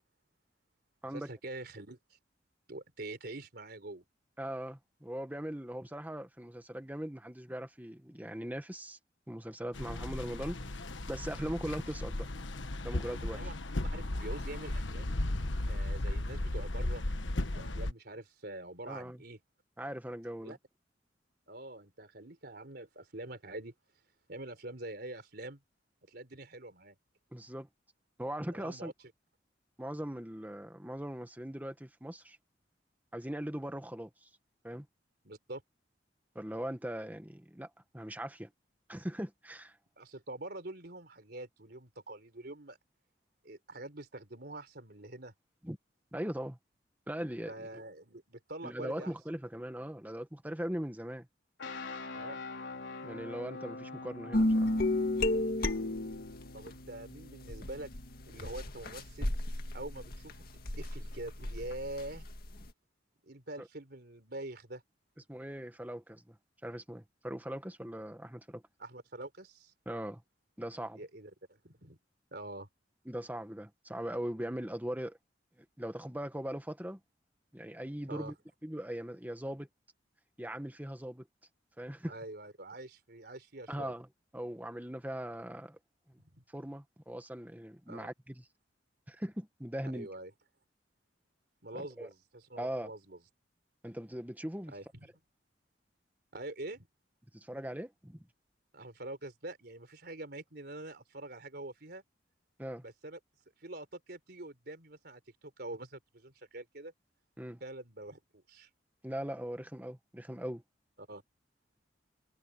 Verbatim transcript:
عندك. مسلسل كده يخليك تو- ت- تعيش معاه جوه. اه هو بيعمل، هو بصراحة في المسلسلات جامد، محدش بيعرف ي- يعني ينافس في المسلسلات مع محمد رمضان. بس أفلامه كلها بتسقط بقى، أفلامه كلها بتبقى لا، وحشة. هو عارف بيعوز يعمل افلام آه زي الناس بتوع بره، وافلام مش عارف آه عباره عن اه ايه. عارف أنا الجو ده. لا، اه انت خليك يا عم في افلامك عادي، اعمل افلام زي اي افلام، هتلاقي الدنيا حلوه معاك. بالظبط. هو على فكرة انما ما أصلا اقعدش. معظم ال معظم الممثلين دلوقتي في مصر عايزين يقلدوا بره وخلاص، فاهم؟ بالظبط. فاللي هو أنت يعني لا، ما مش عافية. اصل بتوع بره دول ليهم حاجات وليهم تقاليد وليهم حاجات بيستخدموها احسن من اللي هنا، أيوه طبعا. لا ال- يعني فبتطلع كواليتي الأدوات احسن. مختلفة كمان، اه الأدوات مختلفة يا ابني من زمان. اه. يعني لو أنت مفيش مقارنة هنا بصراحة. طب انت مين بالنسبه لك اللي هو انت ممثل اول ما بتشوفه تقفل كده تقول ياه، ايه بقى الفيلم البايخ ده؟ اسمه ايه فلوكس ده؟ مش عارف اسمه ايه، فاروق فلوكس ولا احمد فلوكس؟ احمد فلوكس. اه ده صعب. يا ايه ده ده اه. ده صعب، ده صعب قوي، وبيعمل ادوار. لو تاخد بالك هو بقاله فتره، يعني اي دور اه بيطلع فيه بيبقى يا يا ظابط، يا عامل فيها ظابط، فاهم؟ ايوه ايوه، عايش في عايش فيها شويه. اه او عامل لنا فيها فورمه، هو اصلا يعني اه معجل، مدهن ايوه ايوه، كده. ملظلظ، تحس ان هو اه ملظلظ. انت بت- بتشوفه، ايوه بتتفرج عليه؟ ايوه ايه. بتتفرج عليه؟ احمد فلوكس ده يعني مفيش حاجه جمعتني ان انا اتفرج على حاجه هو فيها. اه. بس انا في لقطات كده بتيجي قدامي مثلا على تيك توك او مثلا التلفزيون شغال كده، امم. فعلا ما بحبوش. لا لا هو رخم قوي، رخم قوي. اه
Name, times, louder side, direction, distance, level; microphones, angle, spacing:
voice 1, 1.1-2.2 2.7-4.0 9.8-10.0 13.3-13.5 13.9-15.2 15.7-17.0 17.5-19.4 20.4-20.6 21.5-23.7 24.3-25.6 26.1-27.0 28.5-28.9 35.2-35.6 40.0-42.8 43.4-45.3 47.5-49.1 52.1-52.4 56.5-57.9 58.3-59.3 59.7-60.4 60.8-62.3 63.2-64.8 68.8-69.7 71.0-72.0 72.3-72.7 78.1-78.3 82.1-83.9 86.2-86.4 87.9-88.1 89.8-90.3 91.6-93.2 94.7-95.1 96.3-96.9 98.7-102.0 102.8-103.2 103.6-106.9 107.6-108.7 111.0-111.2, right 2 dB, 60° right, 4.1 m, -45 dB
voice 2, 4.4-9.0 9.3-10.6 11.1-12.3 12.8-13.4 18.9-19.2 19.8-20.5 27.3-27.7 28.2-28.9 29.8-32.4 33.1-34.3 34.6-34.9 36.3-38.5 38.9-39.7 45.6-45.8 46.1-46.6 47.1-47.8 48.6-51.3 53.0-54.7 63.6-63.7 65.3-66.4 66.6-68.6 69.8-70.2 70.6-71.0 73.0-75.2 75.6-77.0 77.5-78.3 78.6-79.7 80.4-81.3 81.8-82.1 83.7-84.1 84.3-85.8 86.1-86.2 86.5-88.4 89.1-90.1 91.7-92.1 92.6-92.9 93.8-94.7 97.3-98.3 102.6-102.8 107.4-107.6 109.0-110.6, equal, 10° right, 1.6 m, -40 dB
sound 1, 9.7-17.9, left 1 dB, 90° left, 1.4 m, -35 dB
sound 2, 51.6-61.8, left 3 dB, 70° left, 4.3 m, -47 dB
sound 3, 54.3-56.7 57.4-62.7, left 1 dB, 55° left, 2.0 m, -32 dB
head